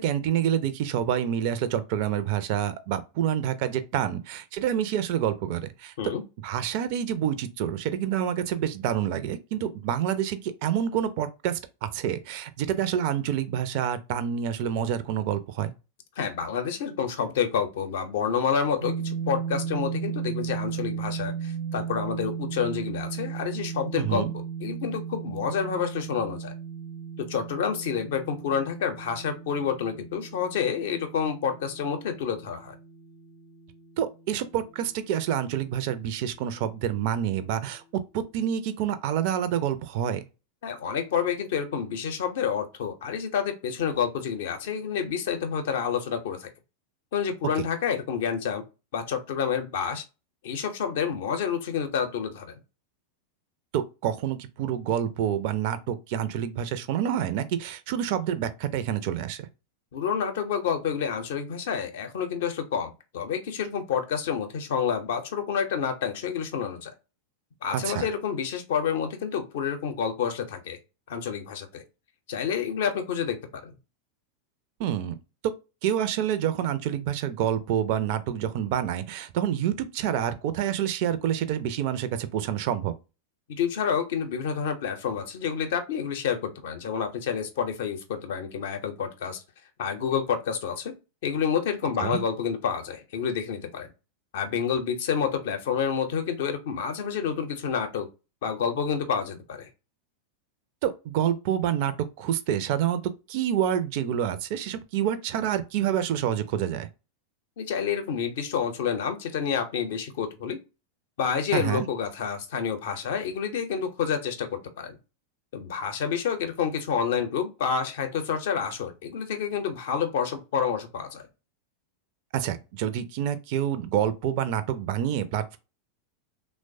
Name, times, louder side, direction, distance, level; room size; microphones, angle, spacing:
voice 1, 0.0-6.1 6.4-15.7 23.9-24.3 34.0-37.8 38.1-40.2 47.6-47.7 53.7-59.5 67.7-68.1 74.8-75.2 75.8-82.9 92.0-92.2 100.8-103.0 103.3-106.9 111.5-111.9 122.3-125.6, right 10 dB, 45° right, 0.4 m, -27 dB
voice 2, 16.2-26.5 27.2-32.8 40.6-46.5 47.1-48.6 48.9-50.0 50.4-52.5 59.9-66.9 67.6-70.8 71.1-71.8 72.3-73.7 83.5-89.4 89.8-90.9 91.2-93.9 94.3-98.1 98.4-99.7 107.6-110.6 111.2-115.0 115.5-121.3, left 7 dB, 55° left, 0.5 m, -29 dB
sound 1, 18.8-34.8, right 7 dB, 90° right, 0.6 m, -36 dB
3.0 x 2.1 x 2.6 m
figure-of-eight pair, 90°, 0 cm